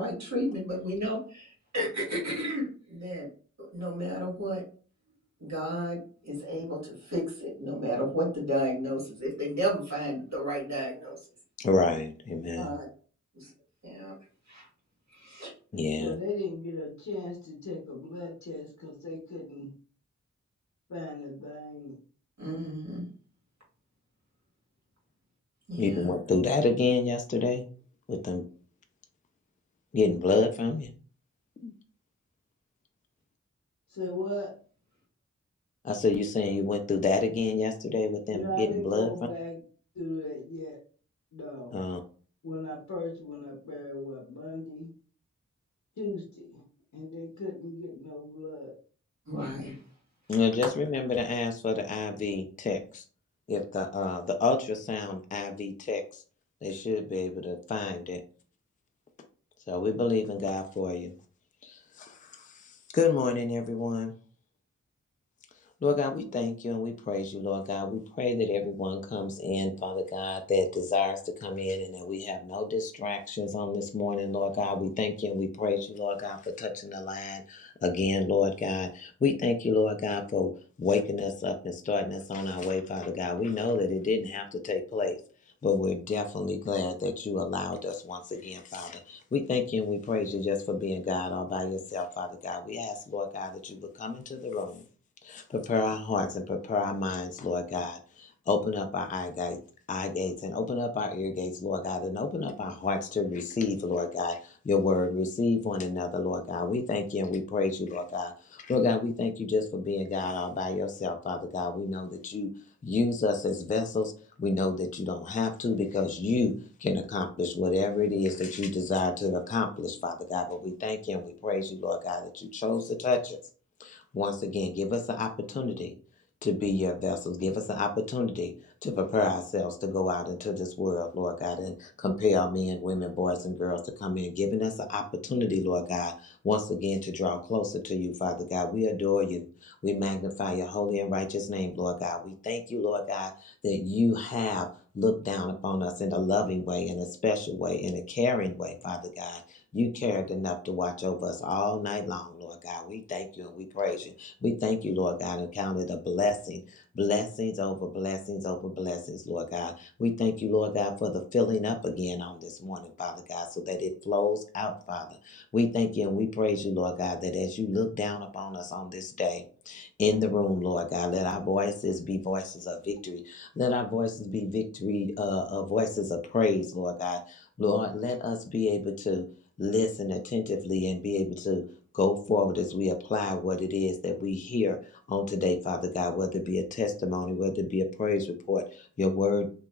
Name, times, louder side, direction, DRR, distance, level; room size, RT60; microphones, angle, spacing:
voice 1, 0.0-3.3 3.6-4.6 5.4-11.3 12.5-12.8 13.3-13.5 13.8-14.1 14.5-14.7 15.1-15.5 22.4-23.1 25.7-26.1 49.3-49.8, equal, 60° right, -4 dB, 1.5 m, -33 dB
voice 2, 11.6-12.7 15.7-16.1 25.8-27.7 28.1-28.4 29.9-30.9 31.6-31.7 35.8-39.1 41.7-42.0 50.3-53.0 53.5-56.2 56.6-58.2 59.7-61.1 61.6-64.1 65.8-80.5 80.8-85.2 85.6-94.8 95.2-99.6 99.9-112.5 112.8-114.1 114.4-116.5 116.8-123.4 123.8-125.9 126.4-128.5 128.8-144.7 144.9-179.3 179.6-181.6 181.9-189.5, left 4 dB, 25° left, 6 dB, 0.3 m, -29 dB
voice 3, 16.0-19.7 20.9-22.0 33.9-34.5 38.3-39.6 39.9-40.8 41.3-41.8 42.4-44.9 46.0-46.6 46.9-48.7, left 2 dB, 75° left, -1 dB, 0.7 m, -37 dB
2.9 x 2.3 x 2.2 m, 0.41 s
cardioid pair, 40°, 30 cm